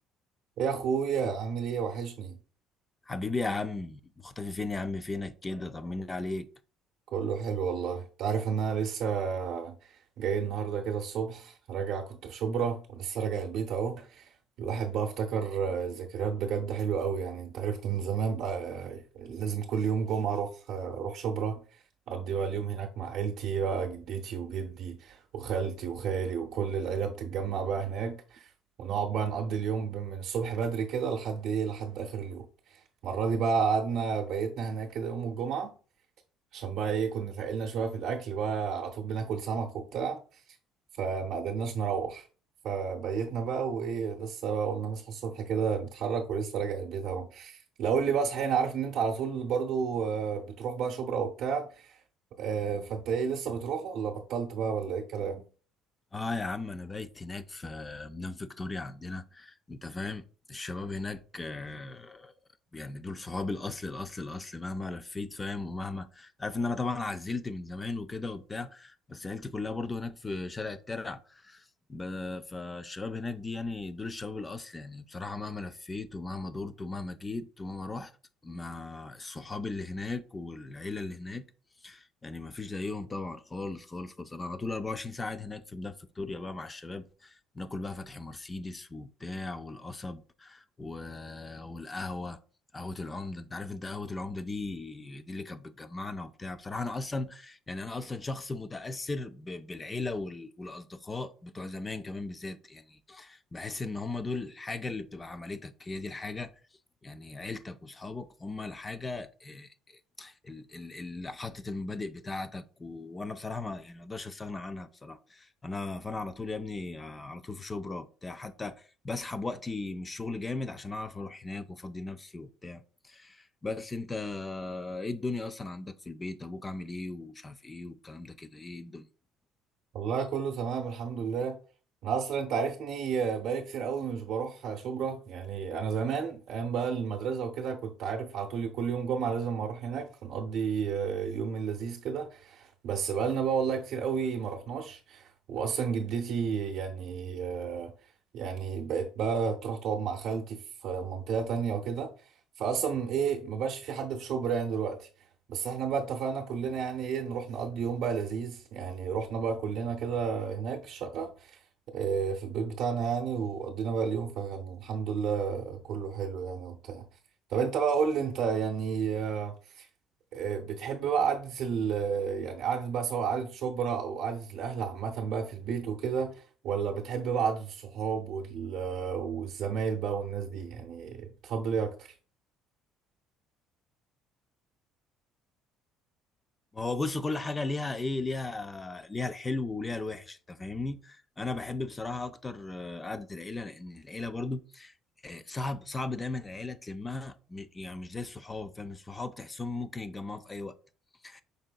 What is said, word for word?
يا اخويا عامل ايه؟ وحشني. حبيبي يا عم، مختفي فين يا عم؟ فينك كده؟ طمني عليك. كله حلو والله. انت عارف ان انا لسه جاي النهارده كده الصبح، راجع كنت في شبرا ولسه راجع البيت اهو. الواحد بقى افتكر ذكريات بجد حلوه قوي. يعني انت عرفت من زمان بقى لازم كل يوم جمعه اروح اروح شبرا، اقضي بقى اليوم هناك مع عيلتي بقى، جدتي وجدي وخالتي وخالي وكل العيله بتتجمع بقى هناك، ونقعد بقى نقضي اليوم ب- من الصبح بدري كده لحد ايه، لحد اخر اليوم. المرة دي بقى قعدنا بيتنا هناك كده يوم الجمعة، عشان بقى ايه كنا فاقلنا شوية في الأكل بقى، على طول بناكل سمك وبتاع، فما قدرناش نروح. فبيتنا بقى وايه، لسه بقى قلنا نصحى الصبح كده نتحرك، ولسه راجع البيت اهو. لا قول لي بقى صحيح، انا عارف ان انت على طول برضو آه، بتروح بقى شبرا وبتاع، آه، فانت ايه لسه بتروح ولا بطلت بقى ولا ايه الكلام؟ اه يا عم، انا بايت هناك في ميدان فيكتوريا عندنا. انت فاهم الشباب هناك؟ آه، يعني دول صحابي الاصل الاصل الاصل مهما لفيت، فاهم؟ ومهما عارف ان انا طبعا عزلت من زمان وكده وبتاع، بس عيلتي كلها برضو هناك في شارع الترع. ب- فالشباب هناك دي يعني دول الشباب الاصل. يعني بصراحة مهما لفيت ومهما دورت ومهما جيت ومهما رحت مع الصحاب اللي هناك والعيلة اللي هناك، يعني ما فيش زيهم طبعا خالص خالص خالص. انا على طول اربعة وعشرين ساعه قاعد هناك في ميدان فيكتوريا بقى مع الشباب. بناكل بقى فتح مرسيدس وبتاع والقصب و... والقهوه، قهوه العمده. انت عارف انت قهوه العمده دي دي اللي كانت بتجمعنا وبتاع. بصراحه انا اصلا يعني انا اصلا شخص متاثر ب... بالعيله وال... والاصدقاء بتوع زمان كمان بالذات. يعني بحس ان هم دول الحاجه اللي بتبقى عملتك، هي دي الحاجه. يعني عيلتك واصحابك هم الحاجه ال- ال- اللي حطت المبادئ بتاعتك و... وانا بصراحه ما يعني ما اقدرش استغنى عنها بصراحه. انا فانا على طول يا ابني، آه، على طول في شبرا وبتاع، حتى بسحب وقتي من الشغل جامد عشان اعرف اروح هناك وافضي نفسي وبتاع. بس انت ايه الدنيا اصلا عندك في البيت؟ ابوك عامل ايه ومش عارف ايه والكلام ده كده؟ ايه الدنيا؟ والله كله تمام الحمد لله. انا اصلا انت عارفني بقالي كتير قوي مش بروح شبرا. يعني انا زمان ايام بقى المدرسه وكده كنت عارف على طول كل يوم جمعه لازم اروح هناك ونقضي يوم لذيذ كده. بس بقالنا بقى والله كتير قوي ما رحناش. واصلا جدتي يعني آه، يعني بقت بقى تروح تقعد مع خالتي في منطقة تانية وكده. فاصلا ايه ما بقاش في حد في شبرا يعني دلوقتي. بس احنا بقى اتفقنا كلنا يعني ايه نروح نقضي يوم بقى لذيذ. يعني رحنا بقى كلنا كده هناك الشقة، آه، في البيت بتاعنا يعني، وقضينا بقى اليوم، فكان الحمد لله كله حلو يعني وبتاع. طب انت بقى قول لي انت يعني آه، آه، بتحب بقى قعدة ال يعني قعدة بقى، سواء قعدة شبرا أو قعدة الأهل عامة بقى في البيت وكده، ولا بتحب بقى قعدة الصحاب وال... والزمايل بقى والناس دي؟ يعني تفضل ايه أكتر؟ ما هو بص، كل حاجة ليها ايه، ليها ليها الحلو وليها الوحش، انت فاهمني. انا بحب بصراحة اكتر آه، قعدة العيلة، لان العيلة برضو آه، صعب صعب دايما العيلة تلمها. م- يعني مش زي الصحاب، فاهم؟ الصحاب تحسهم ممكن يتجمعوا في اي وقت.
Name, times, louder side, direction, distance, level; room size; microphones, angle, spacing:
voice 1, 0.6-2.4 7.1-14.3 14.6-21.6 22.1-28.5 28.8-35.7 36.5-40.2 41.0-42.3 42.6-52.0 52.4-55.4 129.9-131.6 132.0-147.9 148.3-152.1 152.6-155.1 155.5-161.6 161.9-167.1 167.5-169.9 170.3-181.9, right 6 dB, 65° right, 0.7 m, -31 dB
voice 2, 3.1-6.5 56.1-62.3 62.7-78.1 78.4-81.4 81.8-92.4 92.7-106.5 107.0-129.1 186.7-194.9 195.2-200.7 201.2-201.4, left 3 dB, 15° left, 0.3 m, -37 dB
5.4 x 3.6 x 2.3 m
cardioid pair, 135°, 0 cm